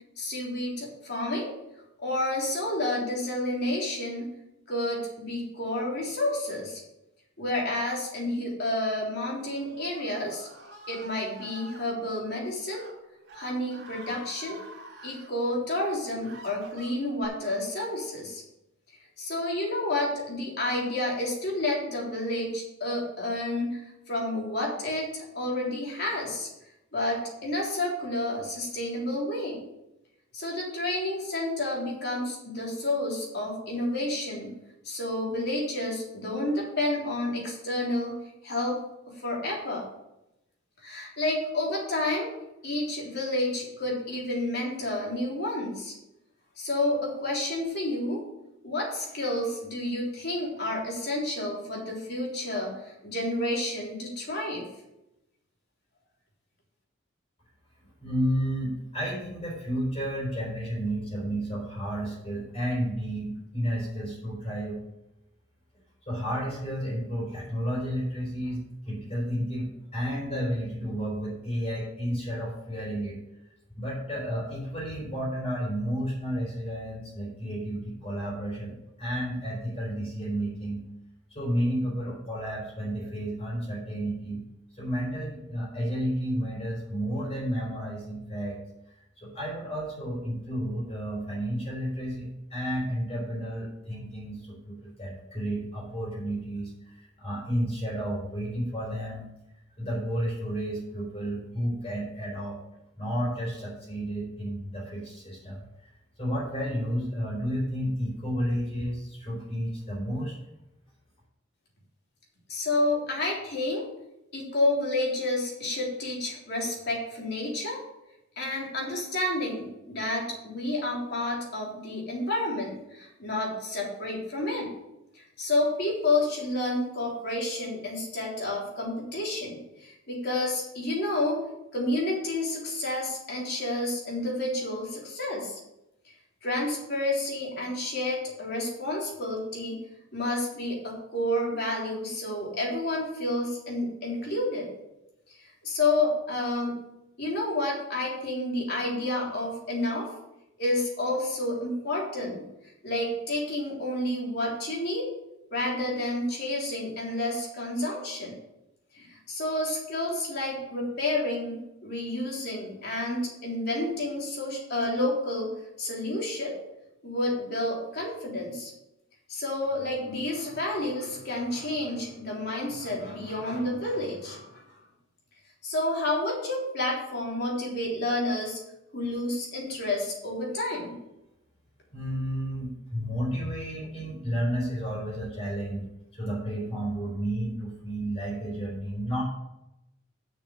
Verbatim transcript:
seaweed farming, or solar desalination could be core resources, whereas in hu- uh, mountain areas, it might be herbal medicine, honey production, ecotourism, or clean water services. So, you know what? The idea is to let the village uh, earn from what it already has, but in a circular, sustainable way. So, the training center becomes the source of innovation, so villagers don't depend on external help forever. Like over time, each village could even mentor new ones. So, a question for you: what skills do you think are essential for the future generation to thrive? Mm, I think the future generation needs a mix of hard skill and deep inner skills to thrive. So hard skills include technology literacy, critical thinking, and the ability to work with A I instead of fearing it. But uh, equally important are emotional resilience, like creativity, collaboration, and ethical decision making. So many people collapse when they face uncertainty. So mental uh, agility matters more than memorizing facts. So I would also include uh, financial literacy and entrepreneurial thinking, so people can create opportunities uh, instead of waiting for them. So the goal is to raise people who can adopt, not just succeeded in the fixed system. So, what values uh, do you think eco villages should teach the most? So, I think eco villages should teach respect for nature and understanding that we are part of the environment, not separate from it. So people should learn cooperation instead of competition because you know community success ensures individual success. Transparency and shared responsibility must be a core value so everyone feels in- included. So, um, you know what? I think the idea of enough is also important, like taking only what you need rather than chasing endless consumption. So, skills like repairing, reusing, and inventing social, uh, local solution would build confidence. So, like these values can change the mindset beyond the village. So, how would your platform motivate learners who lose interest over time? Mm, motivating learners is always a challenge. So, the platform would need to feel like a journey, not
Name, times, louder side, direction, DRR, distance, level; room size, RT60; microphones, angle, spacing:
voice 1, 0.2-1.5 2.0-4.3 4.7-6.8 7.4-10.5 10.9-12.9 13.3-14.6 15.0-18.4 19.2-23.8 24.1-26.5 26.9-29.6 30.3-34.5 34.8-38.2 38.4-38.8 39.1-39.9 40.8-42.3 42.6-45.9 46.6-48.2 48.6-54.7 112.5-113.9 114.3-117.8 118.4-124.7 125.1-131.4 131.7-135.6 136.4-139.8 140.1-144.7 145.3-146.8 147.2-150.1 150.6-152.5 152.8-155.1 155.5-158.4 158.9-165.5 165.8-166.6 167.0-168.7 169.3-174.6 175.6-178.6 178.9-181.0, left 1 dB, 55° left, -3 dB, 3.4 m, -30 dB
Screaming, 9.4-11.8 12.6-12.9 13.2-15.3 15.9-17.3, right 2 dB, 60° right, 2.3 m, -47 dB
voice 2, 58.0-64.8 66.1-73.2 73.7-80.9 81.3-84.4 84.7-88.6 89.2-99.3 99.8-102.6 103.0-105.9 106.2-110.3 181.9-185.9 186.1-189.2, equal, 30° left, -6 dB, 4.3 m, -31 dB
6.8 x 6.7 x 7.8 m, 0.87 s
head